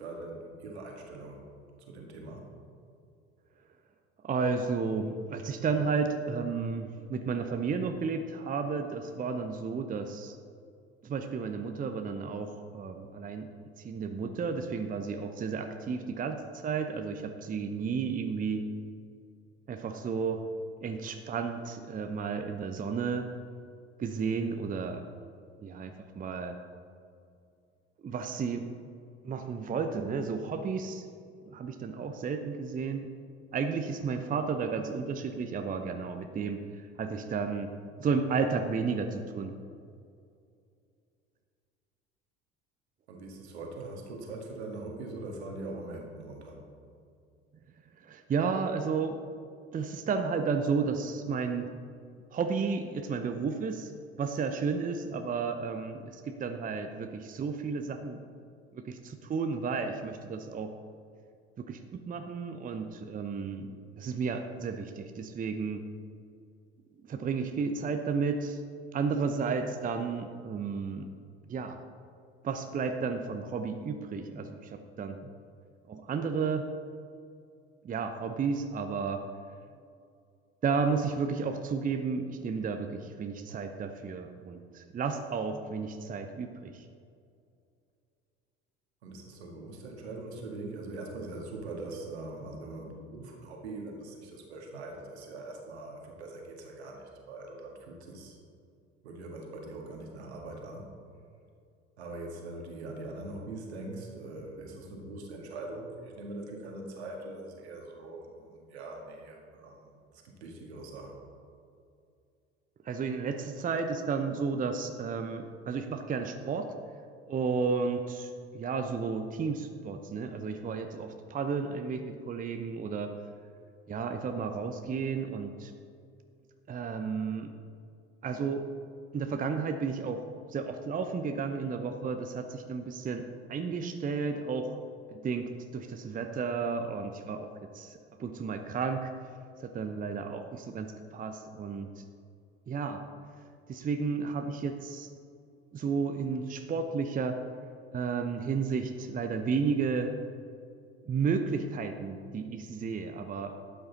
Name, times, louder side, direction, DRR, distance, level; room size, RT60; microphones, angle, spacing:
voice 1, 0.0-1.4 1.8-2.5 43.1-46.6 89.0-98.4 99.0-100.9 102.0-111.2, right 2 dB, 75° right, 1 dB, 1.9 m, -42 dB
voice 2, 4.2-10.3 11.0-18.7 19.7-20.4 20.8-23.2 24.0-25.1 25.6-26.6 28.0-28.7 29.2-31.0 31.5-33.1 33.5-37.7 38.0-39.5 48.0-49.2 49.7-51.7 52.3-53.9 54.2-58.2 58.7-60.7 61.6-65.8 67.0-68.6 68.9-71.1 71.5-71.8 72.4-75.2 75.9-76.7 77.8-79.2 80.6-86.8 112.8-116.7 117.3-123.1 123.9-125.7 126.7-127.5 128.2-128.6 129.1-130.2 130.5-134.8 135.1-139.1 139.6-142.0 142.7-143.0 143.7-145.1 145.7-147.4 147.9-150.1 151.0-153.5, right 5 dB, 25° right, 6 dB, 0.7 m, -32 dB
12.5 x 8.7 x 4.0 m, 2.4 s
figure-of-eight pair, 60°, 33 cm